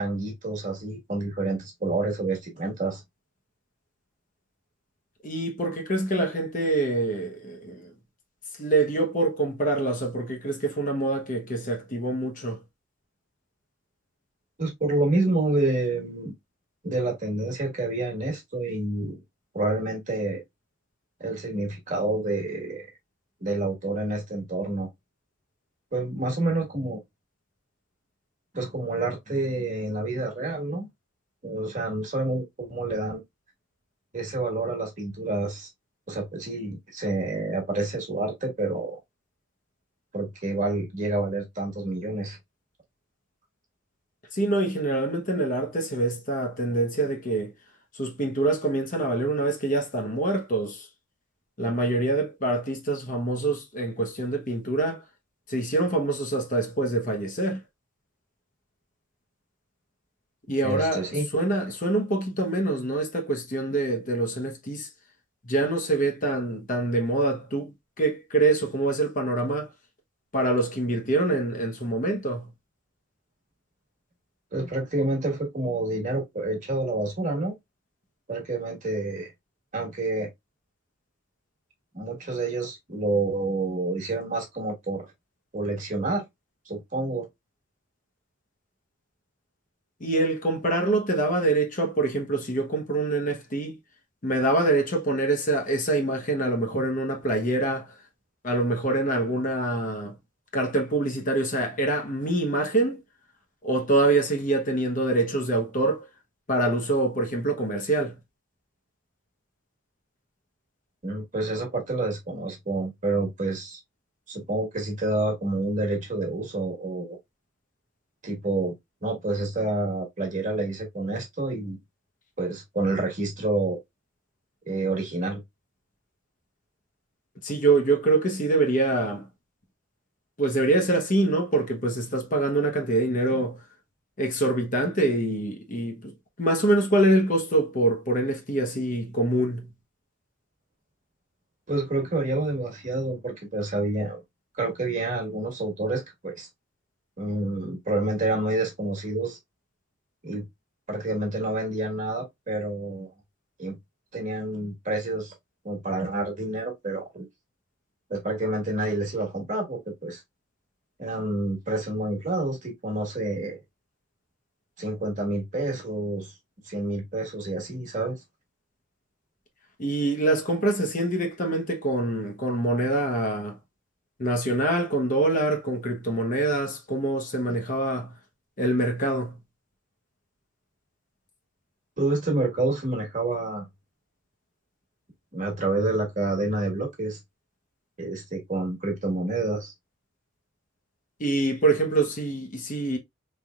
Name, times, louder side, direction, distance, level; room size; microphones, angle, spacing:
voice 1, 0.0-3.0 14.6-16.3 16.8-19.2 19.5-20.4 21.2-22.8 23.4-24.9 25.9-27.0 28.5-30.9 31.4-33.2 34.1-35.7 36.1-39.0 40.1-42.4 60.6-61.3 74.5-77.5 78.3-79.3 79.7-80.3 81.9-85.0 85.5-86.2 86.6-87.3 111.0-113.8 114.3-117.2 118.2-118.7 119.0-121.8 122.4-123.8 124.6-125.4 133.3-133.4 141.7-144.2 144.6-146.5 147.2-149.4 150.2-150.4 150.9-153.1 153.6-153.8 154.1-155.3 155.6-157.3 158.1-160.2 161.0-163.6 164.8-166.3 166.6-168.2 182.0-183.7 185.3-187.2 188.0-189.7, right 2 dB, 40° right, 1.5 m, -28 dB
voice 2, 5.2-7.9 8.6-12.6 44.3-47.5 47.9-50.9 51.6-55.0 55.5-57.6 60.5-64.9 65.5-67.7 68.0-69.7 70.3-72.5 90.0-93.8 94.2-97.9 98.4-100.2 100.5-103.0 103.6-106.1 106.5-108.2 127.4-129.2 130.4-133.6 134.2-136.1 136.4-139.7 169.8-173.6 174.2-178.1 178.6-179.4 191.2-193.0, right 2 dB, 40° left, 1.0 m, -25 dB
4.2 x 3.4 x 2.4 m
head